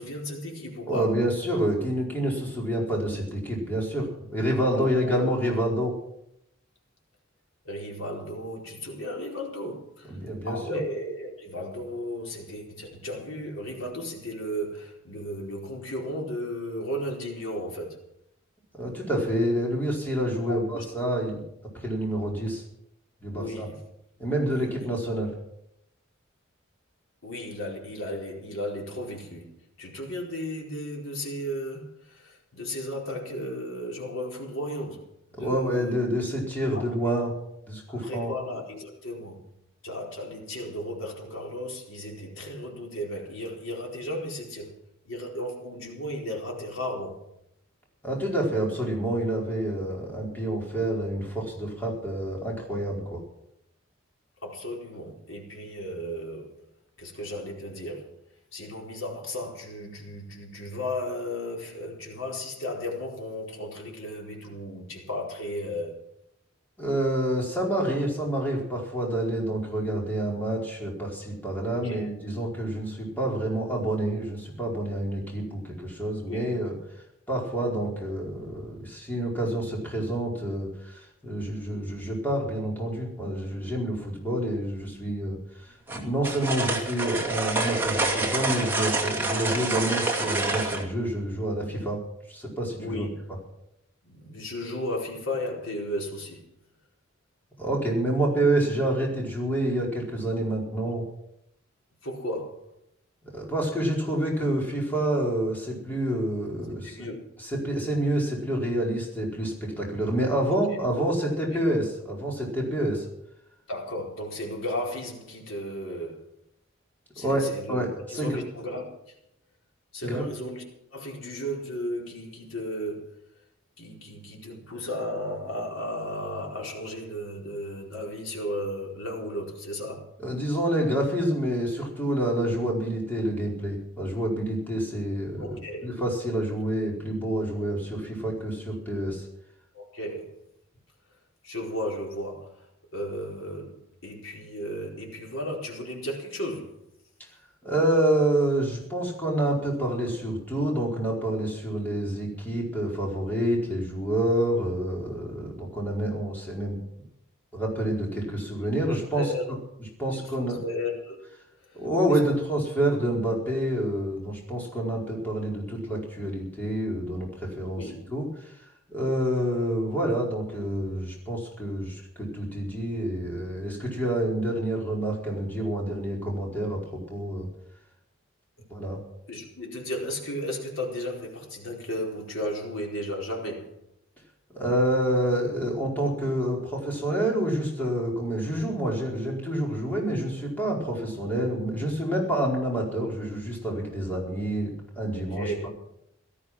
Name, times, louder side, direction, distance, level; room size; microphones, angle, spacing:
voice 1, 0.0-1.2 4.6-5.2 7.6-10.2 10.4-18.0 20.5-20.8 23.3-23.8 24.5-24.9 27.2-35.1 35.3-36.0 36.7-36.9 37.9-39.4 39.8-44.8 45.0-47.2 54.4-56.6 57.0-58.2 58.5-66.0 71.7-72.1 76.3-76.5 84.3-84.4 92.8-93.1 94.0-96.4 102.0-102.7 106.8-107.2 110.5-111.1 113.7-116.3 117.1-119.1 119.9-120.6 120.9-123.1 123.8-130.1 135.4-135.9 139.7-140.4 141.4-146.8 158.9-159.4 160.1-161.2 161.7-162.2 167.7-168.0 179.3-183.8 195.1-195.7, left 1 dB, 80° left, 4.5 m, -35 dB
voice 2, 0.9-6.0 10.1-10.8 18.8-21.4 21.8-22.6 23.2-23.6 24.2-25.3 35.4-37.3 37.7-38.3 48.0-53.2 66.8-76.7 77.3-92.0 92.3-93.1 97.6-101.0 103.3-107.1 107.5-113.1 117.2-118.4 120.0-120.3 130.2-139.3 147.6-156.8 157.5-159.3 160.0-160.6 161.7-167.8 168.1-168.2 168.9-177.5 178.7-179.0 184.5-195.5, right 1 dB, 10° left, 4.7 m, -28 dB
sound 1, 85.9-90.8, right 2 dB, 10° right, 2.4 m, -27 dB
17.5 x 13.5 x 6.1 m
head